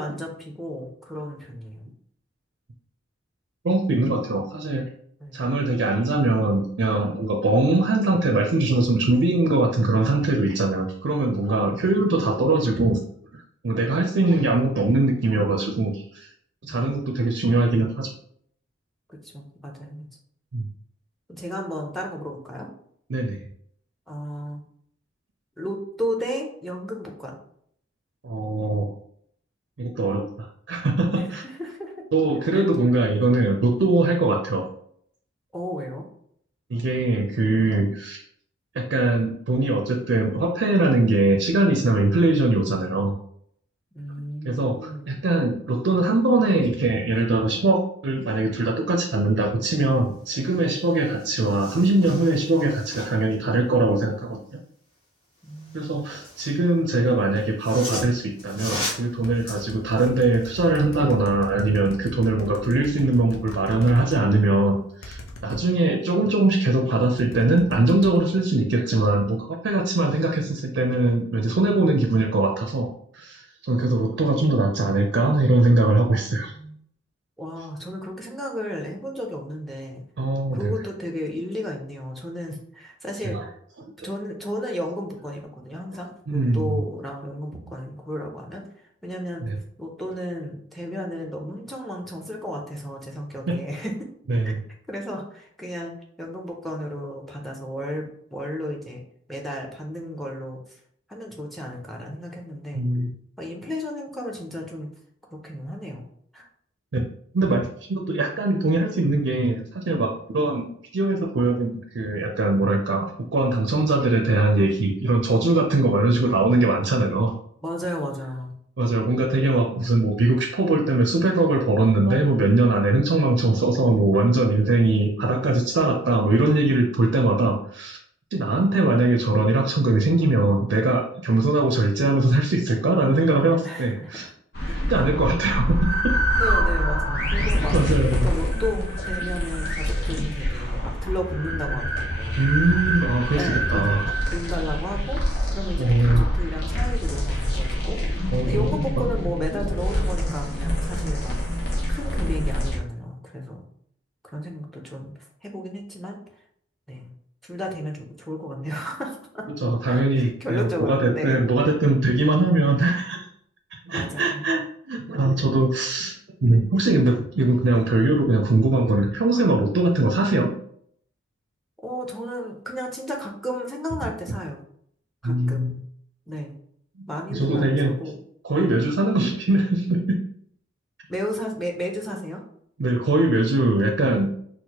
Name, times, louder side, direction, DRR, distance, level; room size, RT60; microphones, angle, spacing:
voice 1, 0.0-1.9 5.2-5.4 16.6-17.0 19.1-20.1 21.3-22.7 24.1-24.6 25.6-27.4 31.3-31.9 32.5-32.6 35.5-36.1 43.9-45.2 55.4-56.0 76.5-76.8 77.4-80.0 80.5-83.4 84.0-88.6 89.0-89.4 89.8-94.1 94.4-94.5 94.9-99.0 99.3-100.6 101.1-102.8 103.4-104.9 105.3-106.1 106.3-106.5 117.6-118.6 133.6-134.3 134.6-135.0 136.4-137.8 138.2-142.5 143.4-148.0 148.5-151.4 151.9-153.6 154.3-155.1 155.4-156.2 156.9-157.1 157.4-159.4 159.9-161.4 163.9-164.4 171.8-174.6 175.2-175.7 176.3-176.6 177.1-178.2 181.1-182.4, equal, ahead, 0 dB, 0.5 m, -33 dB
voice 2, 3.6-4.8 5.3-13.0 13.6-16.3 16.6-18.1 20.5-20.7 23.1-23.4 28.2-28.9 29.8-30.3 30.7-31.4 32.1-34.6 36.7-38.2 38.7-43.1 44.4-54.6 55.7-69.4 69.6-72.9 73.1-76.5 80.2-80.7 83.2-83.4 86.3-86.8 93.5-93.6 94.3-94.6 102.7-103.1 106.9-107.0 107.3-117.3 118.8-128.0 128.3-134.3 134.9-135.9 137.7-138.3 142.4-143.4 143.7-144.1 145.8-146.2 148.3-148.7 159.6-163.2 163.7-170.5 175.2-175.8 177.0-178.0 178.4-180.2 182.8-184.3, right 2 dB, 65° right, 2 dB, 0.4 m, -21 dB
sound 1, 50.7-50.8 51.1-53.3 55.5-56.6 57.4-60.7 61.1-61.2, left 1 dB, 30° left, 1.5 m, -36 dB
sound 2, 59.2-64.2 65.0-65.6 67.0-68.2, left 1 dB, 85° left, 0.6 m, -40 dB
sound 3, 134.5-152.8, equal, 55° left, 0.9 m, -25 dB
4.4 x 2.1 x 2.9 m, 0.65 s
head